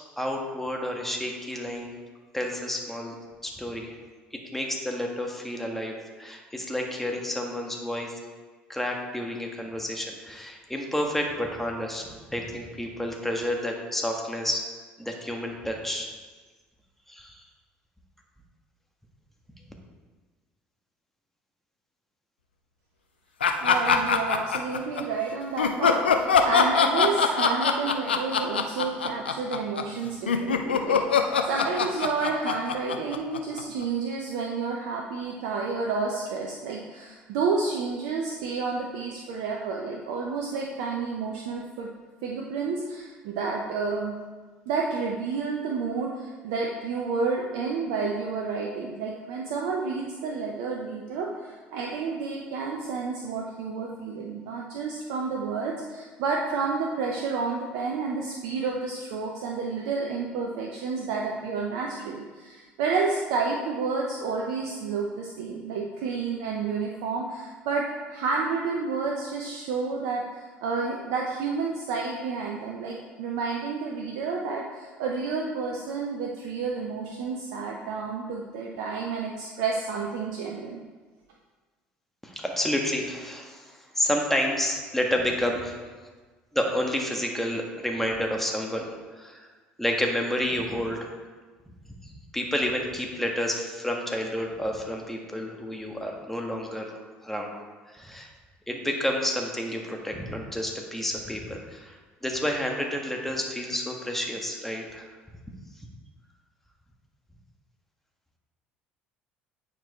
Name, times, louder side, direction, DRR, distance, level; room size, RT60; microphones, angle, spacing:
voice 1, 0.2-2.0 2.3-3.1 3.4-4.0 4.3-8.1 8.7-14.6 15.0-16.1 17.1-17.4 82.2-85.8 86.5-89.4 89.8-91.1 92.0-97.5 97.9-98.3 98.7-102.0 102.2-105.1, left 1 dB, 5° left, 1 dB, 1.5 m, -30 dB
sound 1, 23.4-25.0 25.6-33.8, left 6 dB, 85° left, 0.5 m, -23 dB
voice 2, 23.6-41.9 42.2-44.1 44.7-80.8, right 4 dB, 65° right, 0 dB, 0.7 m, -30 dB
9.2 x 4.6 x 4.3 m, 1.4 s
hypercardioid pair, 60°, 5 cm